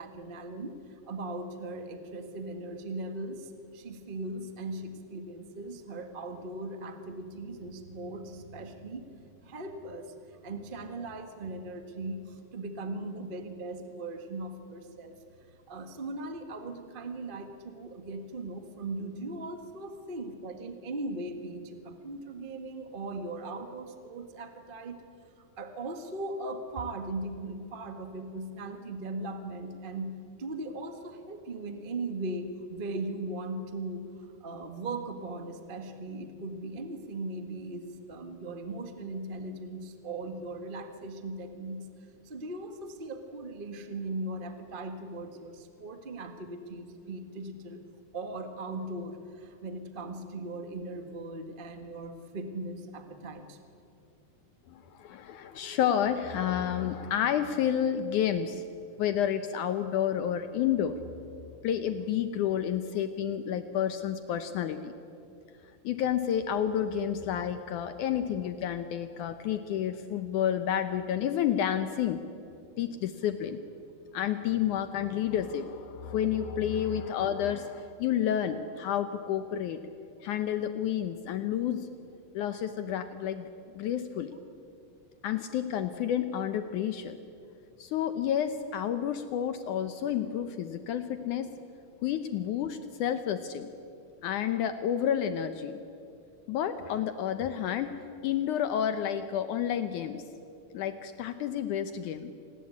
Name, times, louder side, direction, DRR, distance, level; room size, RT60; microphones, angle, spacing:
voice 1, 0.0-15.2 15.5-25.0 25.4-41.9 42.2-47.8 48.1-53.6, right 2 dB, 60° right, 7 dB, 0.5 m, -39 dB
voice 2, 54.7-58.6 59.0-61.0 61.6-64.9 65.8-72.2 72.8-73.6 74.1-79.8 80.2-81.9 82.3-83.5 83.7-84.3 85.2-87.2 87.8-91.5 92.0-93.7 94.2-95.8 96.5-97.9 98.2-100.2 100.7-102.3, left 9 dB, 70° left, 10 dB, 2.1 m, -30 dB
27.0 x 20.0 x 8.5 m, 2.7 s
omnidirectional pair, 4.1 m